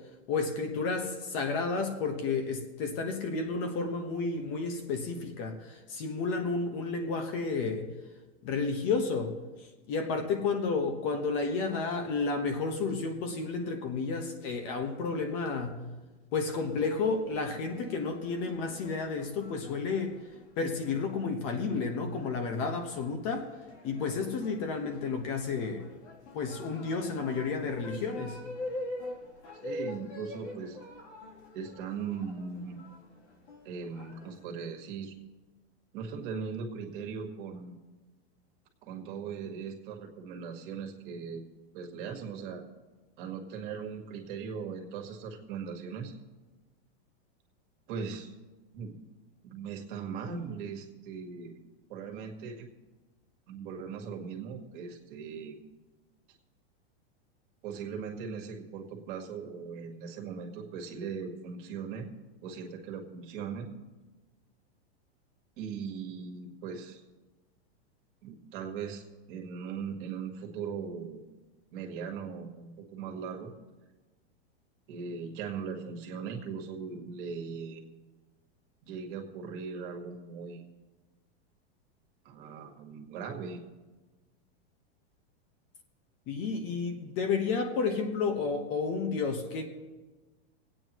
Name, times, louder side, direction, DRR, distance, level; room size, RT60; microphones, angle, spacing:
voice 1, 0.3-7.9 8.4-9.3 9.9-15.8 16.3-20.1 20.6-23.5 23.8-25.9 26.3-28.4 86.3-89.6, left 4 dB, 40° left, 6 dB, 1.3 m, -31 dB
sound 1, 16.5-34.4, left 2 dB, 85° left, 3.2 m, -45 dB
voice 2, 29.6-30.8 31.5-32.8 33.6-35.1 35.9-37.8 38.8-41.4 41.7-42.6 43.2-46.1 47.9-48.3 48.7-48.9 49.4-51.6 51.9-52.7 53.5-55.6 57.6-62.1 62.4-63.7 65.6-67.0 68.2-71.2 71.7-73.5 74.9-77.8 78.8-80.6 82.3-83.6, right 6 dB, 50° right, 2 dB, 1.9 m, -39 dB
26.5 x 8.9 x 3.1 m, 1.2 s
supercardioid pair, 155°, 34 cm